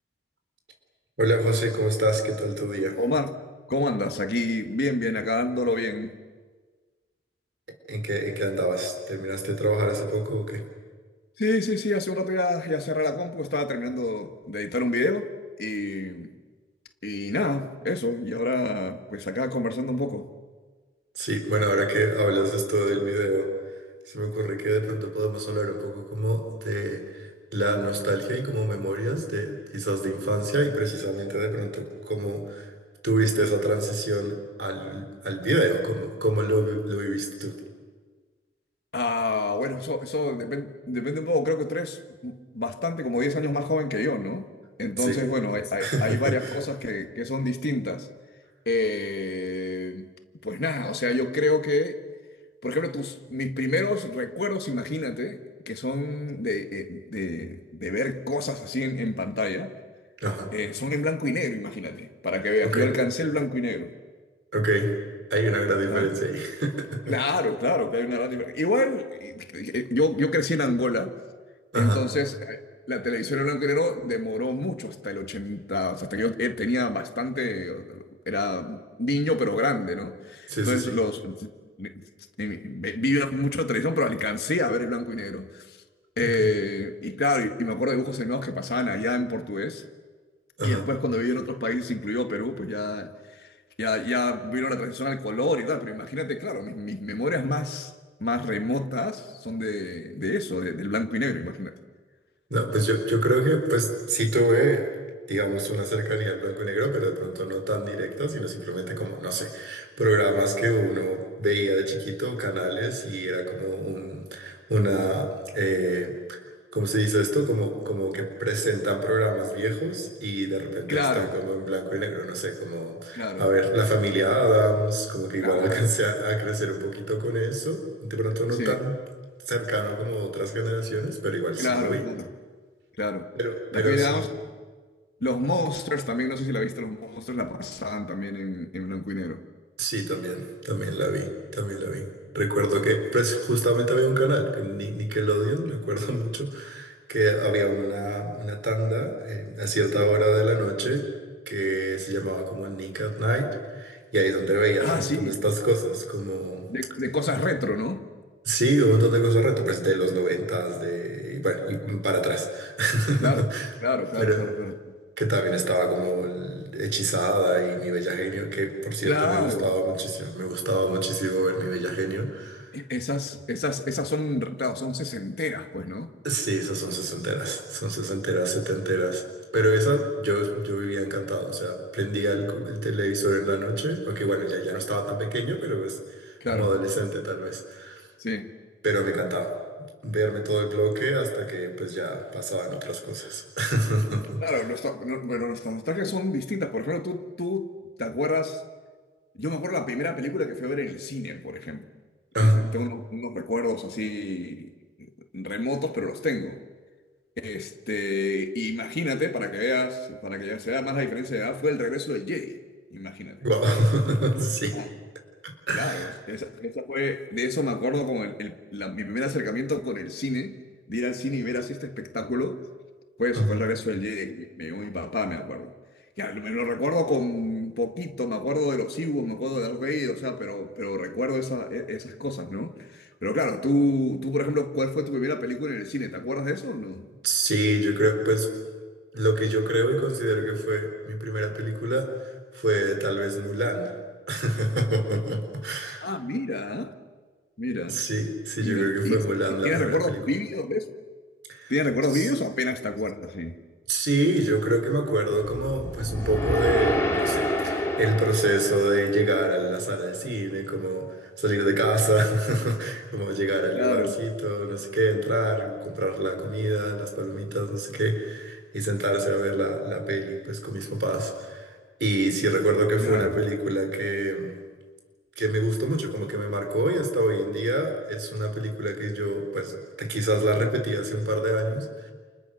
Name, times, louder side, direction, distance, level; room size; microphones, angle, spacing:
voice 1, 1.2-3.0 7.9-10.6 21.2-23.5 24.1-32.7 33.0-37.6 45.0-45.2 45.8-46.6 60.2-60.5 62.6-62.9 64.5-65.0 65.3-67.0 71.7-72.0 80.5-80.9 86.2-86.3 90.6-90.9 102.5-104.9 105.3-116.4 116.7-128.9 129.5-132.0 133.4-134.2 139.8-142.1 142.3-151.1 151.5-156.7 158.5-163.7 164.2-164.4 165.2-172.7 176.2-179.2 179.5-188.0 188.8-189.6 190.0-194.3 202.3-202.7 213.4-214.8 215.4-216.1 223.3-223.6 237.2-238.5 239.1-243.9 244.3-246.1 247.9-250.2 251.5-251.7 252.1-252.3 253.9-271.8 272.0-274.5 275.4-282.1, right 1 dB, 85° right, 3.9 m, -26 dB
voice 2, 3.0-3.3 3.7-6.2 11.4-15.3 15.6-16.3 17.0-20.3 38.9-44.5 44.8-48.1 48.7-50.1 50.4-52.0 52.6-59.7 60.5-63.9 65.9-66.1 67.1-71.1 71.8-72.6 72.9-81.5 81.8-82.0 82.4-85.6 86.2-89.8 90.6-93.1 93.8-97.9 98.2-101.7 120.9-121.3 123.1-123.4 125.4-125.9 128.6-128.8 131.6-132.3 133.0-133.3 133.7-134.3 135.2-139.4 154.8-155.4 156.7-158.0 163.2-163.4 163.8-164.7 169.0-169.7 172.7-176.1 186.4-186.8 188.2-188.5 194.4-197.7 198.0-198.6 199.4-201.9 202.4-204.7 205.0-206.6 207.4-212.6 212.9-213.4 214.7-214.9 215.7-220.6 220.9-222.6 223.2-225.7 226.2-237.1 246.0-246.9 247.6-248.0 248.6-249.2 249.6-251.0 251.7-253.6 263.8-264.1 273.0-273.4, left 2 dB, 65° left, 1.7 m, -28 dB
sound 1, 255.5-259.7, left 1 dB, 15° left, 2.8 m, -29 dB
30.0 x 28.5 x 6.5 m
head